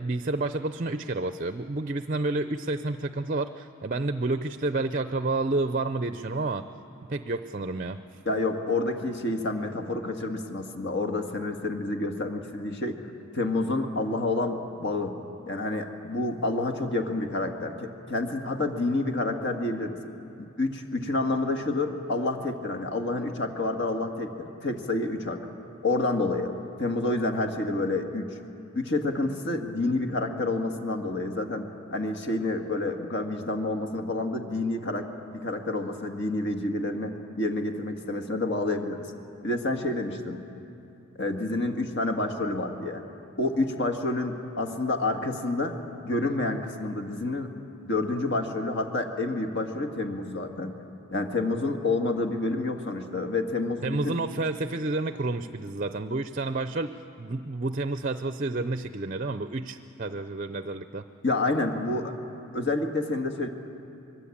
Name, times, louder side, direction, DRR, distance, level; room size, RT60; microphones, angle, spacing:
voice 1, 0.0-6.7 7.1-8.0 53.8-61.1, right 2 dB, 35° right, 10 dB, 0.6 m, -30 dB
voice 2, 8.3-13.0 13.3-15.1 15.4-20.0 20.4-25.4 25.8-26.5 26.8-28.3 28.7-35.1 35.3-39.1 39.4-40.4 41.2-43.0 43.4-45.8 46.0-47.5 47.9-50.7 51.1-54.2 61.2-62.1 62.5-63.5, left 2 dB, 50° left, 5 dB, 1.9 m, -28 dB
24.5 x 22.0 x 8.6 m, 2.7 s
head